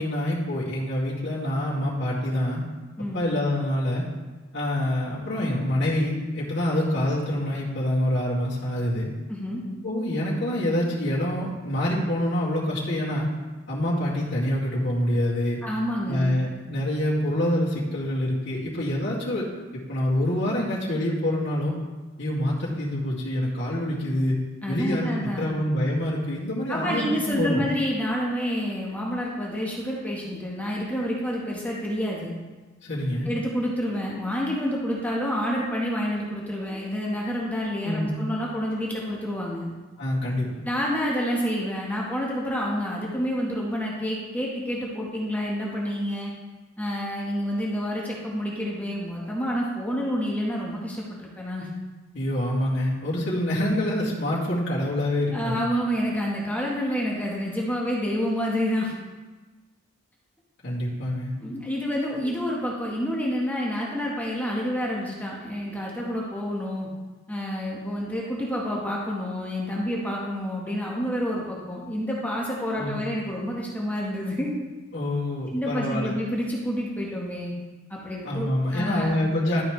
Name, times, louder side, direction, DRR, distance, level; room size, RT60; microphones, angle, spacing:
voice 1, 0.0-2.6 3.1-4.0 4.5-9.1 9.8-13.3 13.7-15.6 16.1-19.5 19.7-21.8 22.2-24.3 24.7-25.1 25.4-27.6 32.8-33.3 37.8-38.2 40.0-40.6 52.1-55.7 60.6-61.3 72.8-73.1 74.9-76.1 78.2-79.6, left 1 dB, 60° left, -7 dB, 2.1 m, -26 dB
voice 2, 9.3-9.6 15.6-16.3 24.6-25.6 26.7-32.3 33.3-39.7 40.6-46.3 46.8-51.7 55.3-58.9 61.4-66.9 67.3-74.5 75.5-77.5 77.9-79.2, equal, 10° left, -3 dB, 1.1 m, -28 dB
12.0 x 5.4 x 3.1 m, 1.3 s
head